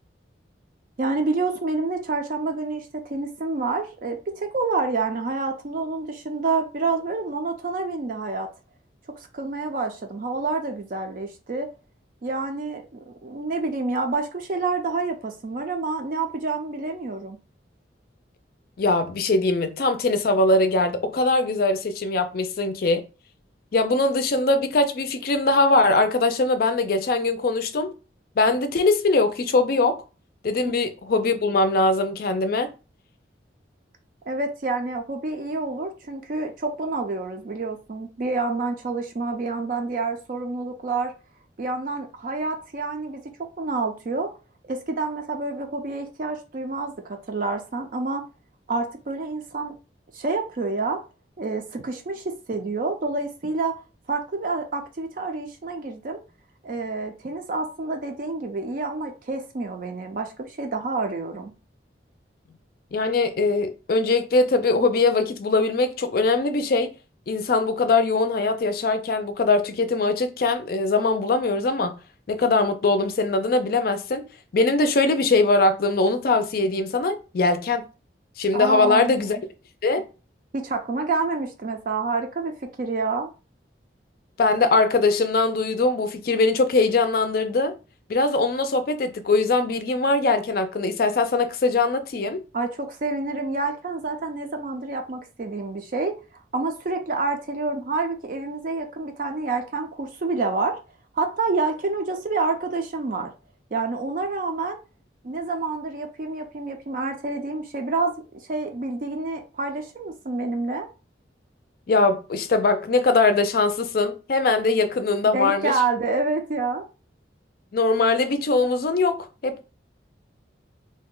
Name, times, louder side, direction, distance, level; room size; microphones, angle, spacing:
voice 1, 1.0-8.5 9.2-11.7 12.2-17.4 30.6-30.7 34.3-41.1 41.6-43.2 43.6-44.3 44.6-48.3 48.7-49.8 50.1-51.0 51.4-53.7 54.1-56.2 56.6-61.5 78.5-79.4 80.5-83.3 92.5-96.2 96.5-100.8 101.1-103.3 103.7-104.8 105.2-110.9 115.3-116.8, right 3 dB, 45° right, 0.4 m, -28 dB
voice 2, 18.8-23.0 23.7-27.9 28.4-30.0 30.4-32.7 62.9-66.9 67.3-72.0 72.3-74.3 74.5-77.8 78.4-79.4 79.8-80.0 84.4-87.7 88.1-92.4 111.9-115.7 117.7-119.6, left 3 dB, 55° left, 0.4 m, -21 dB
2.7 x 2.1 x 3.7 m
head